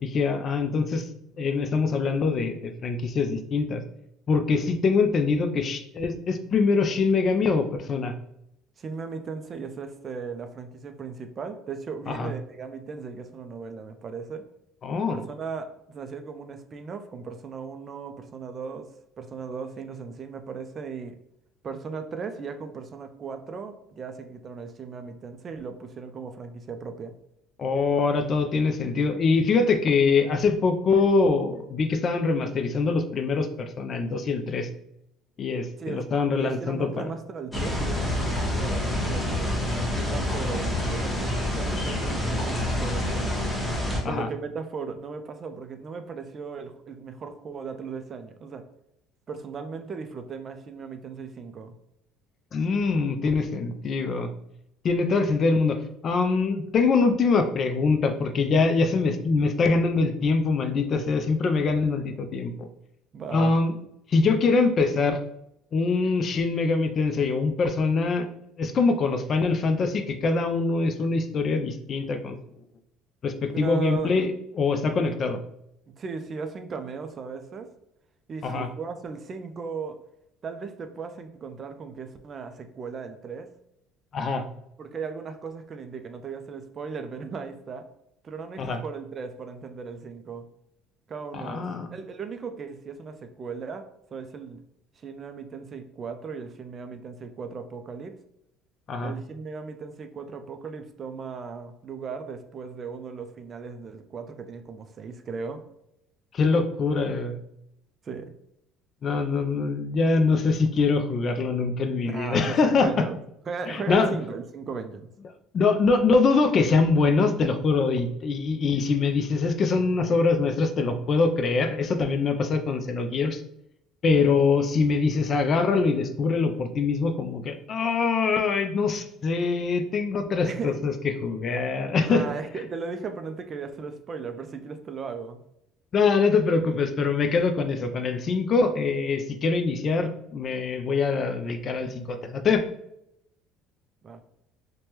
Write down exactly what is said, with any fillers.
Dije, ah, entonces eh, estamos hablando de, de franquicias distintas. Porque sí tengo entendido que Sh- es, es primero Shin Megami o Persona. Shin Megami Tensei es este, la franquicia principal. De hecho, viene de Ajá. Megami Tensei, que es una novela, me parece. Oh, Persona nació como un spin-off con Persona uno, Persona dos, Persona dos, Innocent Sin, me parece, y Persona tres, y ya con Persona cuatro ya se quitaron el Shin Megami Tensei y lo pusieron como franquicia propia. oh, ahora todo tiene sentido. Y fíjate que hace poco vi que estaban remasterizando los primeros Persona, el dos y el tres. Y Sí, este, lo es- estaban le hicieron un relanzando para... remaster al tres y le hicieron un remaster al cuatro. Metaphor, este, ya no sé cómo se llama el juego este. Solo que Ajá. Metaphor no me pasó porque no me pareció el, el mejor juego de Atlus de ese año. O sea, personalmente disfruté más Shin Megami Tensei cinco. Mm, tiene sentido. Tiene todo el sentido del mundo. Am, tengo una última pregunta, porque ya, ya se me, me está ganando el tiempo, maldita sea. Siempre me gana el maldito tiempo. Va, va. Am, si yo quiero empezar un Shin Megami Tensei o un Persona, es como con los Final Fantasy, que cada uno es una historia distinta con su respectivo No, gameplay, o está conectado. sí, sí, hacen cameos a veces. Y si Ajá. juegas el cinco tal vez te puedas encontrar con que es una secuela del tres. Ajá. Porque hay algunas cosas que lo indican. No te voy a hacer spoiler, pero ahí está. Pero no necesitas jugar Ajá. el tres para entender el cinco. Cada uno es. Ah. El, el único que sí es una secuela, so, es el Shin Megami Tensei cuatro y el Shin Megami Tensei cuatro Apocalypse. El Ajá. Shin Megami Tensei cuatro Apocalypse toma lugar después de uno de los finales del cuatro que tiene como seis creo. Qué locura. eh. Sí. No, no, no, ya no sé si quiero jugarlo nunca en mi vida. Ah, son buenos. Juega, juega el No, cinco el cinco Vengeance. no, no, no dudo que sean buenos, te lo juro. Y, y- y si me dices es que son unas obras maestras, te lo puedo creer. Eso también me ha pasado con Xenogears. Pero si me dices agárralo y descúbrelo por ti mismo, como que, ay, no sé, tengo otras cosas que jugar. Ah, es que te lo dije, pero no te quería hacer spoiler, pero si quieres te lo hago. No, no te preocupes, pero me quedo con eso, con el cinco. Eh, si quiero iniciar, me voy a dedicar al cinco. ¿Te late? Va.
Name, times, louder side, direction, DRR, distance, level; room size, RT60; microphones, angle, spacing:
voice 1, 0.0-1.0 1.4-3.8 4.3-8.1 12.1-12.3 14.8-15.2 27.6-34.7 35.4-37.0 44.0-44.3 52.5-54.3 54.8-62.7 63.3-63.7 64.1-65.2 65.7-68.3 68.6-72.4 73.2-74.3 74.6-75.4 78.4-78.7 84.1-84.4 88.6-88.8 91.3-91.9 98.9-99.1 106.3-107.4 109.0-113.1 113.7-114.2 115.5-123.4 124.0-132.3 135.9-142.6, left 4 dB, 45° left, 8 dB, 0.3 m, -24 dB
voice 2, 8.8-14.4 15.1-18.9 19.2-21.1 21.6-27.1 35.8-36.1 36.4-39.5 39.9-43.4 44.0-48.7 49.3-51.8 63.1-63.5 73.4-74.2 75.9-77.7 78.3-80.0 80.4-83.5 84.8-87.9 88.2-90.5 91.1-91.7 91.9-93.8 94.1-94.6 95.0-98.2 99.0-105.6 108.0-108.3 112.0-113.2 113.5-115.1 130.5-130.8 132.0-135.4 144.0-144.2, right 5 dB, 40° right, 8 dB, 0.3 m, -37 dB
sound 1, 37.5-44.0, left 1 dB, 5° left, 0.9 m, -27 dB
3.2 x 2.1 x 2.8 m, 0.79 s
supercardioid pair, 100°, 0 cm